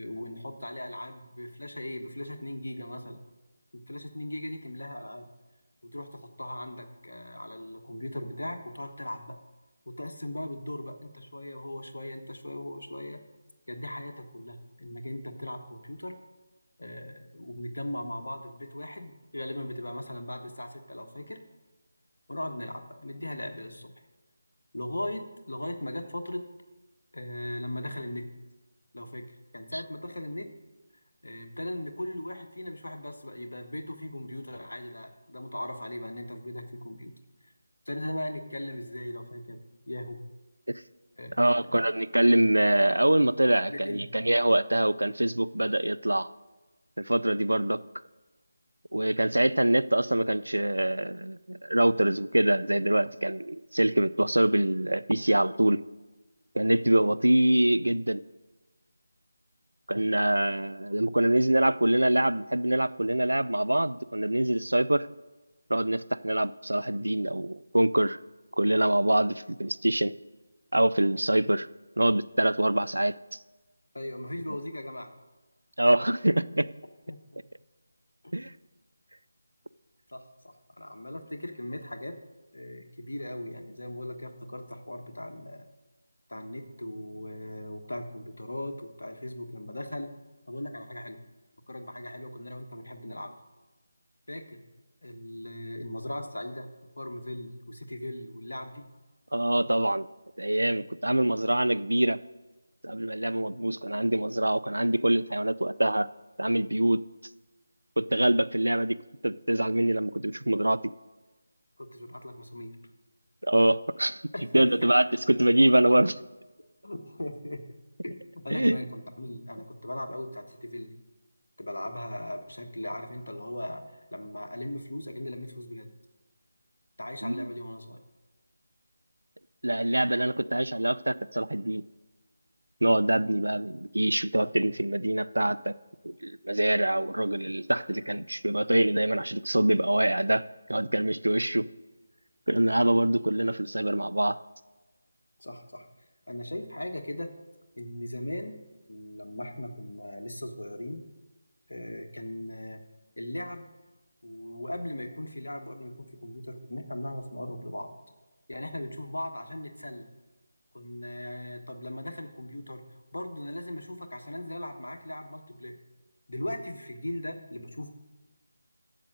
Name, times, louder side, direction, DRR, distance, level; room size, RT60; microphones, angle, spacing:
voice 1, 0.0-3.2 3.7-5.3 5.8-9.4 9.9-13.2 13.7-16.2 16.8-21.4 22.3-23.9 24.7-26.4 27.1-28.3 28.9-30.5 31.2-37.1 37.9-40.2 41.2-41.9 43.7-44.1 73.9-75.1 77.1-77.4 78.2-78.3 80.1-82.2 82.5-85.6 86.3-90.1 90.5-91.2 91.7-93.4 94.3-94.6 95.0-98.9 111.8-112.8 114.3-114.9 116.8-117.6 118.0-121.0 121.6-125.9 127.0-128.0 145.4-145.9 146.3-147.3 147.8-148.6 148.9-151.0 151.7-152.8 153.2-153.7 154.2-157.9 158.5-160.1 160.7-165.8 166.3-167.9, left 1 dB, 65° left, 5 dB, 1.2 m, -38 dB
voice 2, 41.4-46.3 47.0-47.8 48.9-55.8 56.5-58.2 59.9-65.1 65.7-68.2 68.6-70.2 70.7-71.7 72.0-73.4 75.8-76.7 78.3-78.5 99.3-100.1 100.4-102.2 102.8-106.1 106.4-107.0 108.0-109.0 109.2-110.9 113.4-114.2 114.5-116.2 118.5-118.8 127.2-127.5 129.6-131.9 132.8-135.7 136.0-141.7 142.5-144.4, right 1 dB, 75° right, 17 dB, 0.4 m, -25 dB
7.5 x 7.2 x 7.7 m, 1.2 s
figure-of-eight pair, 160°, 0 cm